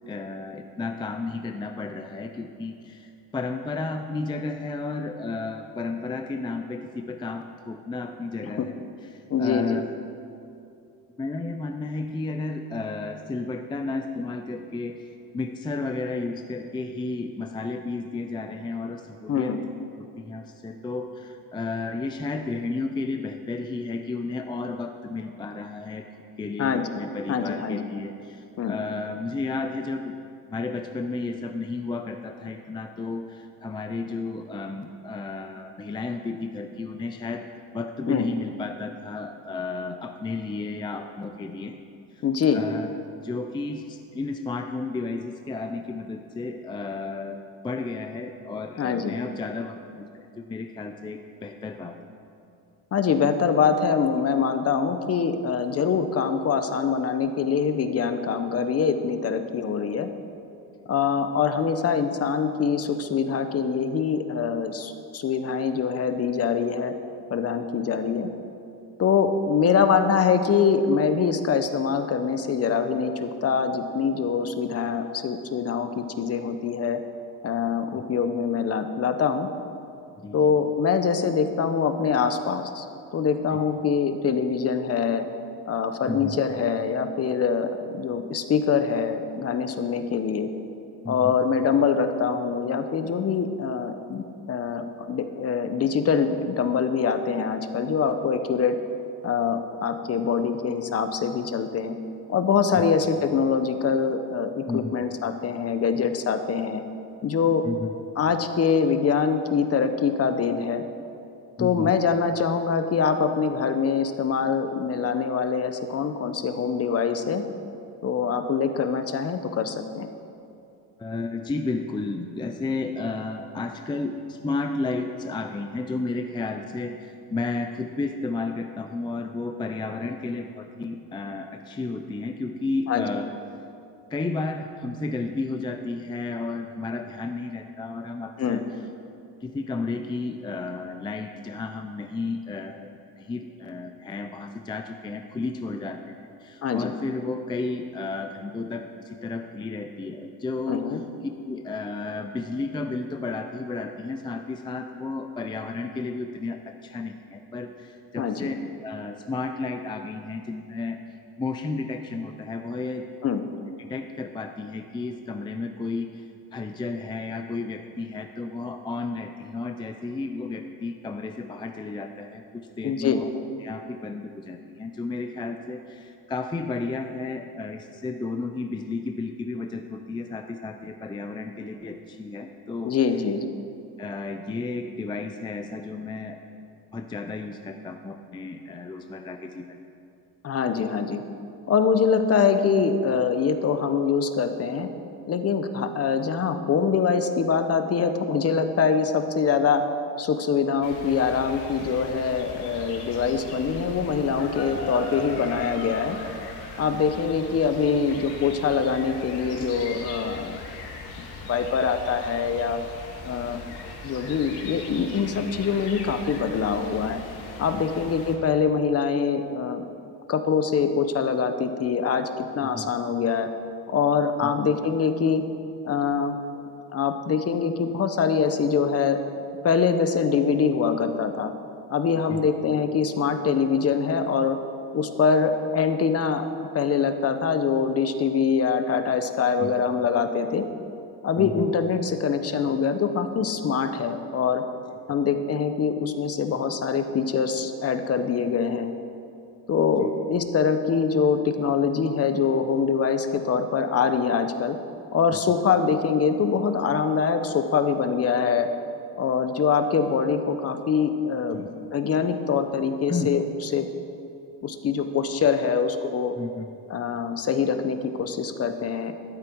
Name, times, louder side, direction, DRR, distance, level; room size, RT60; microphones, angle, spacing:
voice 1, 0.1-8.8 9.1-9.9 11.2-15.1 15.3-19.6 20.2-26.1 26.4-30.2 30.5-37.5 37.7-41.8 42.1-42.2 42.5-52.0 60.8-60.9 77.9-78.1 80.1-80.5 83.5-83.6 86.1-86.4 91.0-91.4 102.7-102.8 104.7-104.9 107.6-107.9 111.6-111.9 121.0-133.3 134.1-138.6 139.4-151.0 151.5-158.5 158.8-161.0 161.4-163.0 163.8-172.4 172.8-173.3 173.6-182.9 184.0-186.4 186.9-189.8 213.6-213.7 217.7-217.8 222.6-222.9 224.4-224.5 232.1-232.4 239.6-239.7 241.4-241.7 250.0-250.1 255.5-255.6 261.5-261.7 263.1-263.3 266.4-266.7, left 3 dB, 10° left, 5 dB, 0.5 m, -32 dB
voice 2, 9.3-9.8 19.3-19.6 26.6-26.9 27.3-27.8 28.6-28.8 38.1-38.3 42.2-42.6 48.8-49.2 52.9-60.1 60.9-66.9 67.3-68.3 69.0-77.0 77.4-79.5 80.3-82.9 83.1-85.3 85.7-90.5 91.1-98.8 99.2-102.0 102.3-106.8 107.2-107.7 108.2-110.8 111.6-117.4 118.0-120.1 132.9-133.0 138.4-138.6 146.6-146.9 150.7-151.0 158.2-158.5 163.2-163.4 172.8-173.2 182.8-183.5 190.4-191.2 191.7-194.9 195.3-199.8 200.2-206.2 206.8-210.6 211.2-212.8 213.3-213.6 214.0-217.2 217.6-219.9 220.3-223.5 223.9-225.4 225.8-226.4 226.9-229.2 229.6-231.5 231.9-234.6 234.9-236.5 236.7-240.7 241.2-244.6 245.1-248.9 249.7-254.8 255.1-258.7 259.1-261.6 261.9-263.9 264.6-266.3 266.9-269.1, left 6 dB, 35° left, 9 dB, 0.9 m, -24 dB
sound 1, 200.8-218.4, left 4 dB, 75° left, 2.3 m, -39 dB
13.0 x 12.5 x 4.6 m, 2.5 s
cardioid pair, 135°, 40 cm